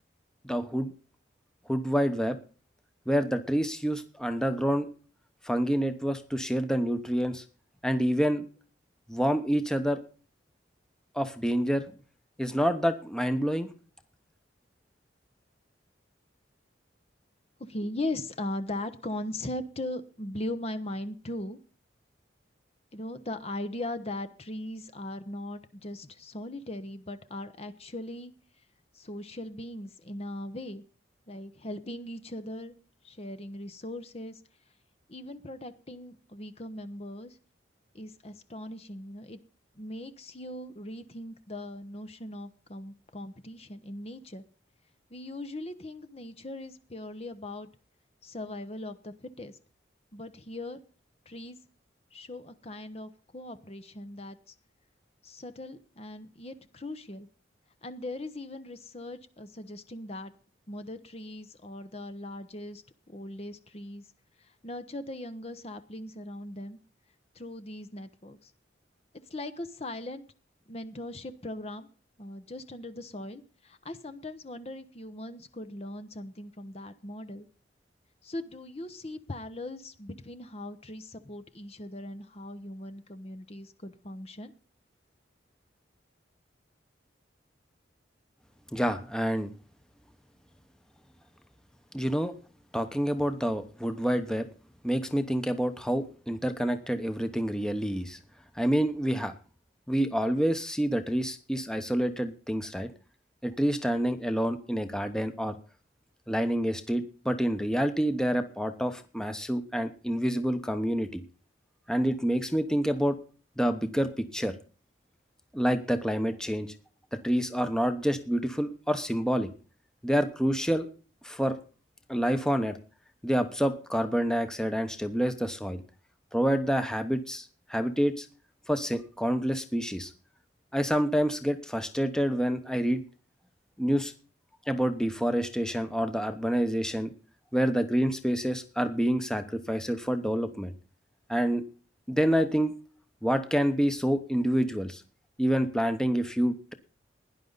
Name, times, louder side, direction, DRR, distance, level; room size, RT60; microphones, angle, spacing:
voice 1, 0.4-0.9 1.7-2.4 3.1-4.9 5.4-7.4 7.8-8.5 9.1-10.0 11.1-11.9 12.4-13.7 88.7-89.5 91.9-92.3 92.7-94.5 94.8-98.2 98.6-99.3 99.9-102.9 103.4-105.6 106.3-111.2 111.9-113.2 113.6-114.5 115.5-116.7 117.1-119.5 120.0-120.9 121.2-121.6 122.1-122.8 123.2-125.8 126.3-128.3 128.7-130.1 130.7-133.0 133.8-134.1 134.7-137.1 137.5-140.7 141.3-141.6 142.1-142.7 143.2-145.0 145.4-146.7, equal, 5° left, 8 dB, 0.9 m, -27 dB
voice 2, 17.6-21.6 22.9-28.3 28.9-30.8 31.3-32.7 33.0-34.4 35.1-37.4 37.9-39.4 39.8-44.4 45.1-47.7 48.2-49.5 50.1-50.8 51.3-51.6 52.1-54.5 55.2-57.3 57.8-60.3 60.7-64.1 64.4-66.8 67.3-68.5 69.3-70.2 70.7-71.9 72.2-77.5 78.2-84.5, left 1 dB, 35° left, 10 dB, 0.9 m, -39 dB
16.5 x 10.5 x 4.0 m, 0.37 s
head